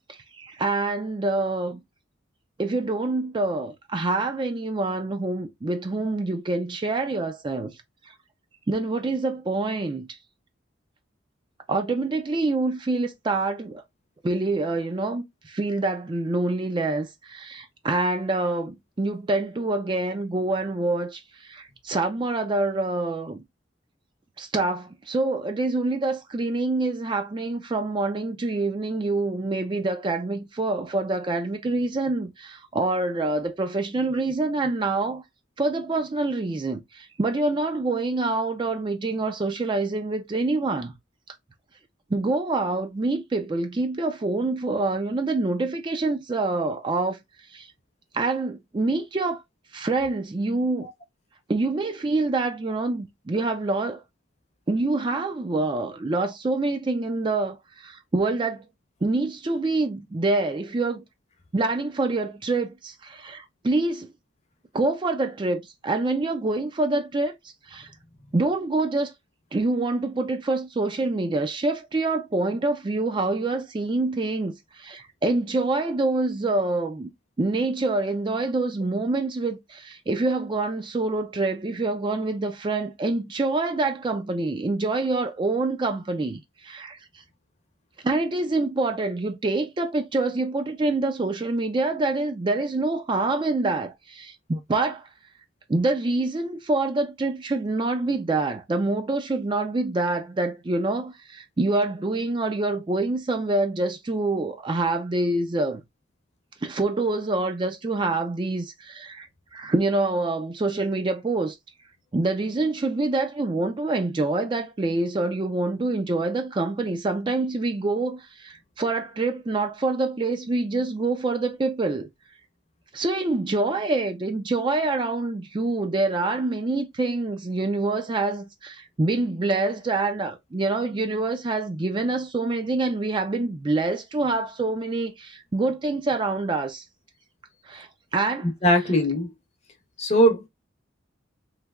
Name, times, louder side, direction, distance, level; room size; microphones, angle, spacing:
voice 1, 0.1-1.8 2.6-7.8 8.7-10.2 11.7-13.8 14.2-23.4 24.4-35.2 35.6-40.9 42.1-47.2 47.5-47.7 48.1-49.4 49.7-50.9 51.5-54.0 54.7-58.7 59.0-61.0 61.5-64.1 64.7-67.3 67.7-67.9 68.3-69.1 69.5-77.1 77.4-87.0 88.0-95.1 95.7-105.8 106.6-111.6 112.1-122.1 122.9-136.8 137.7-138.5, right 2 dB, 25° right, 0.4 m, -26 dB
voice 2, 138.6-139.3 140.0-140.5, equal, 35° left, 0.7 m, -19 dB
3.3 x 2.7 x 2.3 m
head